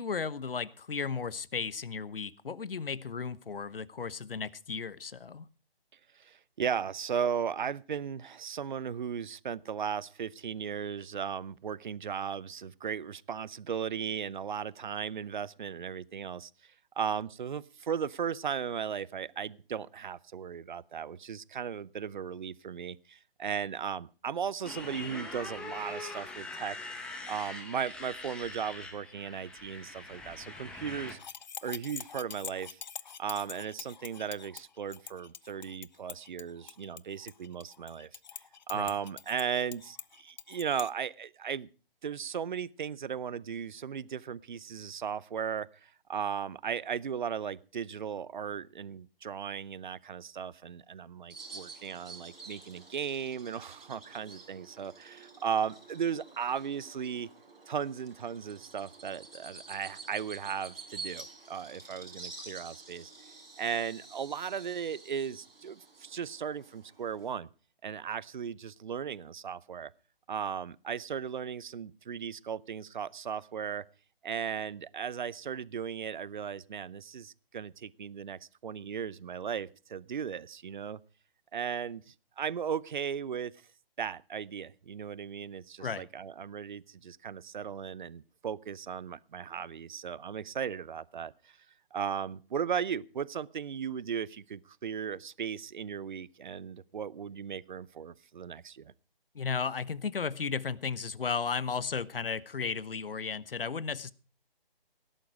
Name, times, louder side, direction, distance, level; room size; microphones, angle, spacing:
voice 1, 0.0-5.5 38.7-38.9 85.8-86.1 99.3-104.1, left 5 dB, 65° left, 1.1 m, -34 dB
voice 2, 6.1-26.8 27.3-31.2 31.6-32.8 33.2-38.1 38.7-41.7 42.0-57.3 57.7-63.1 63.6-67.5 67.8-69.9 70.3-73.8 74.2-81.0 81.5-83.5 84.0-91.6 91.9-98.9, right 7 dB, 50° right, 0.7 m, -36 dB
Motorcycle, 24.6-31.1, left 2 dB, 5° left, 1.1 m, -43 dB
sound 1, 31.1-40.9, left 7 dB, 50° left, 0.6 m, -45 dB
Bird vocalization bird call bird song, 51.3-67.3, right 3 dB, 80° right, 4.1 m, -49 dB
18.0 x 11.5 x 4.7 m
figure-of-eight pair, 150°, 30 cm